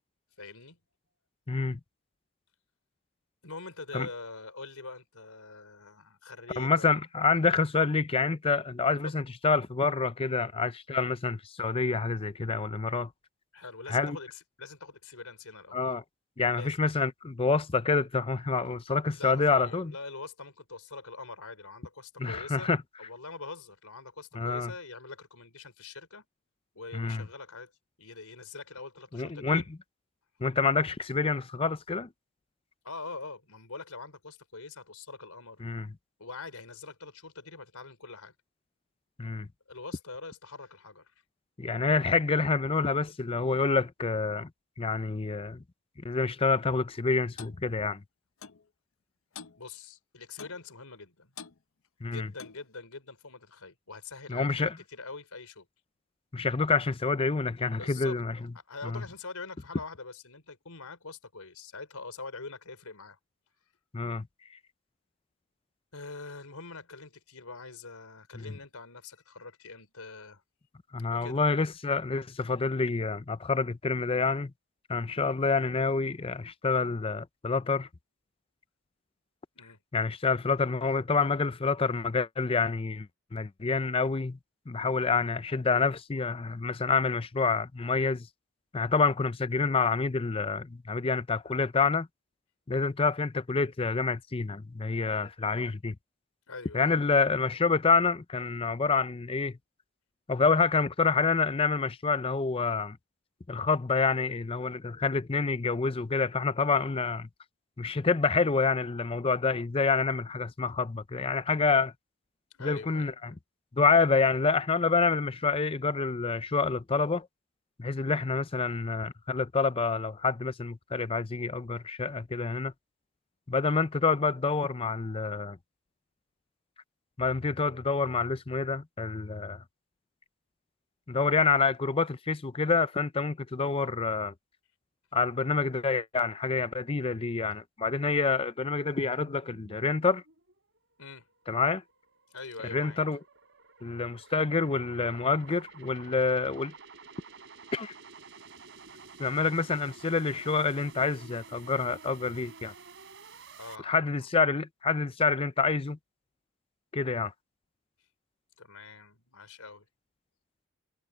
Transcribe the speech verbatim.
فاهمني؟ امم المهم انت طب ده قول لي بقى انت طب خريج. مثلا عندي اخر سؤال ليك، يعني انت لو عايز اتفضل. مثلا تشتغل في بره كده، عايز تشتغل مثلا في السعوديه حاجه زي كده او الامارات، حلو، لازم هل تاخد إكس... لازم تاخد اكسبيرينس هنا الاول. اه يعني مفيش لازم. مثلا بواسطه كده تروح وصلك لا السعوديه على في، طول؟ لا الواسطه ممكن توصلك القمر عادي لو عندك واسطه كويسه. طب والله ما بهزر، لو عندك واسطه اه. كويسه يعمل لك ريكومنديشن في الشركه و- امم ويشغلك عادي، ي- ينزلك الاول ثلاث اشهر تدريب. وانت وانت ما عندكش اكسبيرينس خالص كده؟ اه اه اه، ما بقولك لو عندك واسطه كويسه هتوصلك القمر. امم وعادي هينزلك ثلاث شهور تدريب هتتعلم كل حاجه. امم الواسطه يا ريس تحرك الحجر. يعني هي الحجه اللي احنا بنقولها بس، اللي هو يقول لك آه يعني آه لازم تشتغل تاخد اكسبيرينس وكده يعني. بص الاكسبيرينس مهمه جدا امم جدا جدا جدا فوق ما تتخيل، وهتسهل هو عليك مش حاجات كتير قوي في اي شغل. مش ياخدوك عشان سواد عيونك يعني، اكيد بالظبط. لازم عشان هياخدوك اه. عشان سواد عيونك في حاله واحده بس، ان انت يكون معاك واسطه كويس، ساعتها اه سواد عيونك هيفرق معاهم. اه. آه المهم انا اتكلمت كتير بقى، عايز اكلمني انت عن نفسك، اتخرجت امتى انا وكده. والله لسه لسه فاضل لي اتخرج الترم ده يعني. أنا ان شاء الله يعني ناوي اشتغل فلاتر. مم. يعني اشتغل فلاتر، ما هو طبعا مجال الفلاتر مجال يعني مليان قوي. بحاول يعني اشد على نفسي، يعني مثلا اعمل مشروع مميز. يعني طبعا كنا مسجلين مع العميد ال- العميد يعني بتاع الكليه بتاعنا. لازم تعرف انت كليه جامعه سينا اللي هي في العريش دي. ايوه يعني ايوه. ال- المشروع بتاعنا كان عباره عن ايه. هو في اول حاجه كان مقترح علينا نعمل مشروع اللي هو الخطبة، يعني اللي هو نخلي اتنين يتجوزوا كده. فاحنا طبعا قلنا مش هتبقى حلوة يعني الموضوع ده، ازاي يعني نعمل حاجة اسمها خطبة كده، يعني حاجة زي ايوه بيكون ايوه. دعابة يعني. لا احنا قلنا بقى نعمل مشروع ايه، ايجار الشقق للطلبة. بحيث ان احنا مثلا نخلي الطلبة لو حد مثلا مغترب عايز يجي يأجر شقة كده هنا، بدل ما انت تقعد بقى تدور مع ال ما انت تقعد تدور مع اللي اسمه ايه ده ال- تدور يعني على جروبات الفيس وكده. فانت ممكن تدور على البرنامج ده، يعني حاجة بديلة ليه يعني. وبعدين هي البرنامج ده بيعرض لك الرينتر، امم. انت معايا؟ ايوه ايوه الرينتر معاك. والمستأجر والمؤجر وال... وال... بيعمل لك مثلا أمثلة للشقق اللي انت عايز تأجرها تأجر ليك يعني. اه وتحدد السعر اللي تحدد السعر اللي انت عايزه كده يعني. تمام عاش قوي.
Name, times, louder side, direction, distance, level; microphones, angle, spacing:
voice 1, 0.4-0.8 3.4-6.9 9.0-9.2 13.5-15.8 16.6-16.9 19.1-22.7 23.0-26.2 26.7-27.7 28.0-29.7 32.8-35.6 36.2-38.3 39.7-41.1 49.6-51.3 52.0-55.7 57.8-58.2 58.5-63.2 65.9-70.4 71.1-71.4 75.4-75.6 79.6-79.8 96.5-96.9 112.5-113.4 141.0-141.3 142.3-143.0 145.5-145.7 153.6-154.3 158.6-159.8, left 3 dB, 80° left, 4.0 m, -44 dB
voice 2, 1.5-1.8 3.9-4.1 6.6-13.1 13.9-14.2 15.7-16.0 16.4-19.9 22.2-22.8 24.4-24.7 26.9-27.2 29.1-29.6 30.4-32.1 35.6-35.9 39.2-39.5 41.6-44.5 44.8-45.6 46.0-48.0 52.0-52.3 54.3-54.8 56.3-58.4 58.8-59.0 63.9-64.3 68.4-68.5 70.9-74.5 74.9-77.9 79.9-84.4 84.7-88.3 88.7-92.1 92.7-95.9 96.7-99.6 100.3-103.0 103.5-107.3 107.8-111.9 112.6-113.3 113.8-117.3 117.8-122.7 123.5-125.6 127.2-129.6 131.1-134.3 135.1-140.2 141.5-141.8 142.7-143.2 143.8-146.7 147.7-147.9 149.2-152.7 153.8-156.0 156.9-157.3, left 4 dB, 25° left, 0.5 m, -27 dB
Clock, 47.4-47.6 48.4-48.6 49.4-49.6 50.4-50.6 51.4-51.6 52.4-52.7, left 7 dB, 65° left, 0.7 m, -45 dB
sound 1, 139.0-153.8, right 4 dB, 55° right, 3.9 m, -51 dB
head